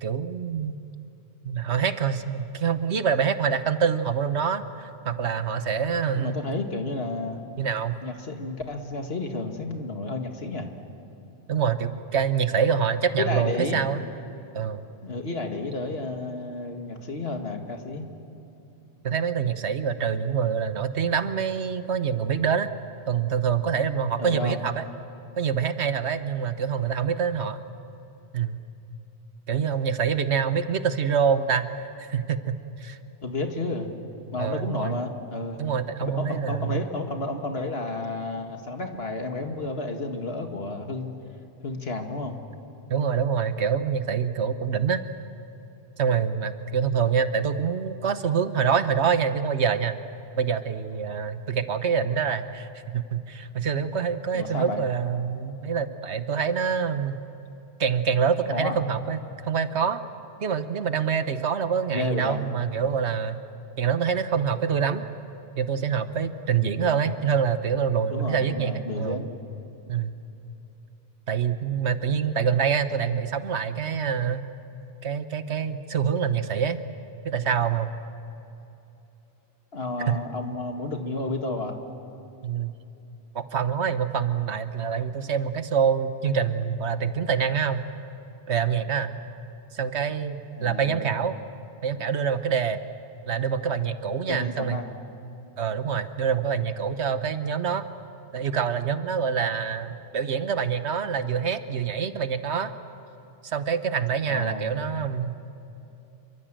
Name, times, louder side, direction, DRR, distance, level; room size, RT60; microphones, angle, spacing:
voice 1, 0.0-0.7 1.4-6.4 7.6-8.0 11.5-14.0 14.5-14.9 19.0-22.7 23.1-24.8 25.4-27.6 28.3-28.6 29.5-31.7 32.0-33.0 34.4-35.0 35.6-36.8 42.9-45.0 46.0-50.0 50.4-52.7 52.9-57.2 57.8-60.0 60.4-63.4 63.8-65.1 65.6-69.2 69.9-70.1 71.3-74.5 75.0-76.8 77.2-77.9 80.1-80.2 82.4-82.7 83.3-87.9 88.5-89.2 89.7-91.4 91.8-92.8 93.3-94.8 95.6-97.8 98.3-102.7 103.4-105.3, right 7 dB, 80° right, 10 dB, 1.4 m, -26 dB
voice 2, 6.1-7.5 8.0-10.7 13.2-13.8 15.0-18.1 24.2-24.7 33.2-33.9 34.3-35.6 36.0-41.1 41.6-42.4 54.3-54.8 58.5-58.8 61.9-62.4 66.6-67.0 68.1-69.3 79.7-81.8 90.5-91.1 91.9-92.0 94.3-94.9 104.3-104.7, left 2 dB, 65° left, 4 dB, 2.3 m, -31 dB
28.0 x 24.0 x 7.6 m, 2.9 s
omnidirectional pair, 1.1 m